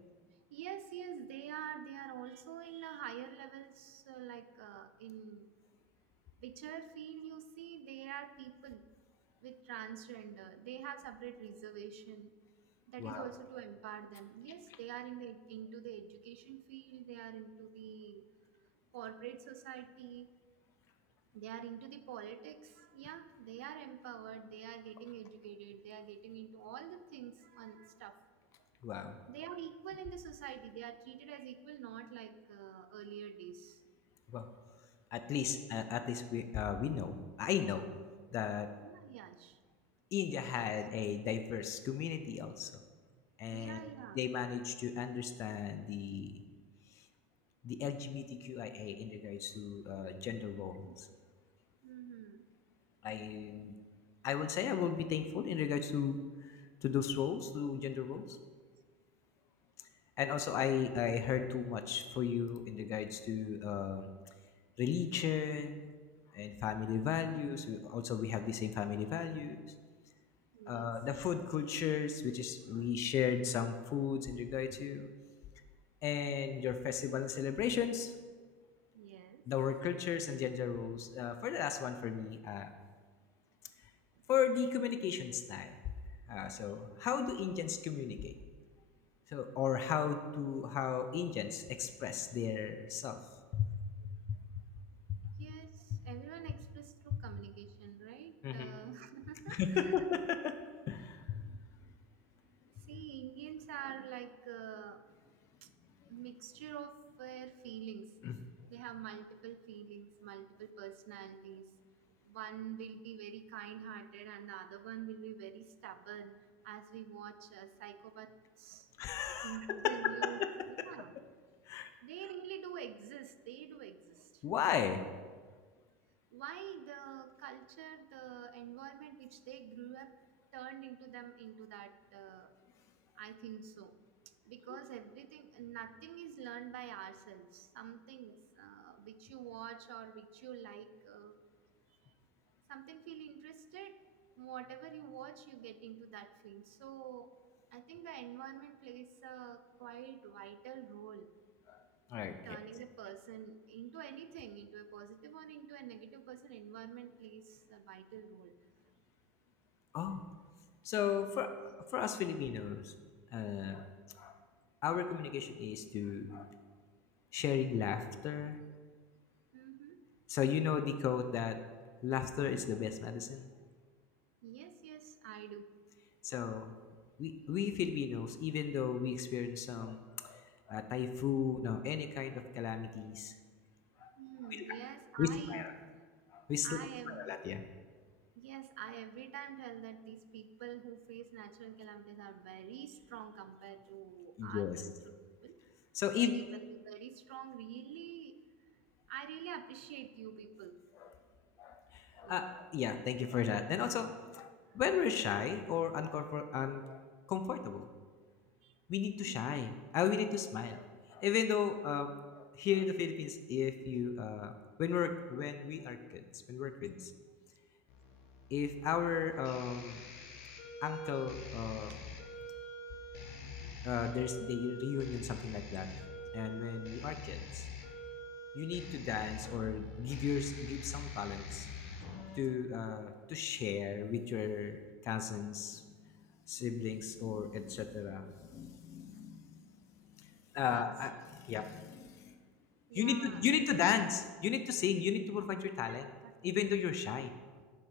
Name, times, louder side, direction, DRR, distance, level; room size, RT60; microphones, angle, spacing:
voice 1, 0.5-5.5 6.4-8.8 9.4-12.3 12.9-18.2 18.9-20.3 21.3-28.2 29.3-33.8 35.4-35.6 38.8-39.5 40.5-40.7 43.5-44.2 50.9-51.0 51.8-52.4 67.3-67.4 70.5-70.9 72.7-72.8 78.9-79.4 95.4-95.7 96.0-99.9 102.9-105.0 106.1-108.1 108.4-111.7 112.3-116.3 116.6-118.3 118.6-118.9 119.4-120.4 120.7-121.1 122.0-124.2 126.3-130.1 130.5-132.5 133.2-133.9 134.5-141.4 142.7-144.0 144.4-147.3 147.7-151.3 152.5-157.4 157.7-158.5 161.3-161.5 169.5-170.0 174.4-175.7 184.2-185.6 186.6-187.2 188.4-195.0 195.4-195.6 196.1-198.4 199.1-200.7 202.2-202.4 208.6-208.7 209.2-209.6 223.4-223.7 240.7-240.9 242.9-243.9 245.9-246.3, right 10 dB, 85° right, 13 dB, 0.4 m, -47 dB
voice 2, 28.8-29.1 34.3-34.5 35.1-37.9 38.3-38.7 40.1-42.8 43.4-46.4 47.0-47.1 47.6-51.1 53.0-53.7 54.2-58.4 60.2-64.1 64.8-65.9 66.3-69.7 70.7-75.1 76.0-78.1 79.5-82.7 84.3-85.9 86.3-88.4 89.3-93.2 93.5-94.4 95.1-95.4 95.9-96.0 98.4-98.7 99.5-100.6 100.9-101.6 108.2-108.3 119.0-119.9 121.7-121.9 124.4-125.0 151.7-151.8 152.1-152.4 159.9-160.2 160.8-161.5 161.9-162.9 163.3-163.9 164.2-164.4 164.8-166.5 167.3-168.6 170.3-171.6 172.0-173.5 176.2-176.7 177.2-183.4 184.0-184.1 184.5-184.6 185.2-185.7 186.3-186.8 187.1-187.6 194.4-194.8 195.9-196.3 201.0-201.1 201.6-207.0 207.3-207.9 208.9-214.5 214.8-217.1 218.5-220.0 220.8-221.9 223.8-225.9 226.3-227.7 228.5-231.7 232.4-235.8 236.5-239.6 240.2-242.3 242.9-246.1 246.4-247.3, left 8 dB, 45° left, 10 dB, 0.6 m, -36 dB
sound 1, 217.9-232.4, left 2 dB, 75° left, 1.2 m, -46 dB
7.0 x 5.1 x 5.1 m, 1.5 s
supercardioid pair, 110°, 7 cm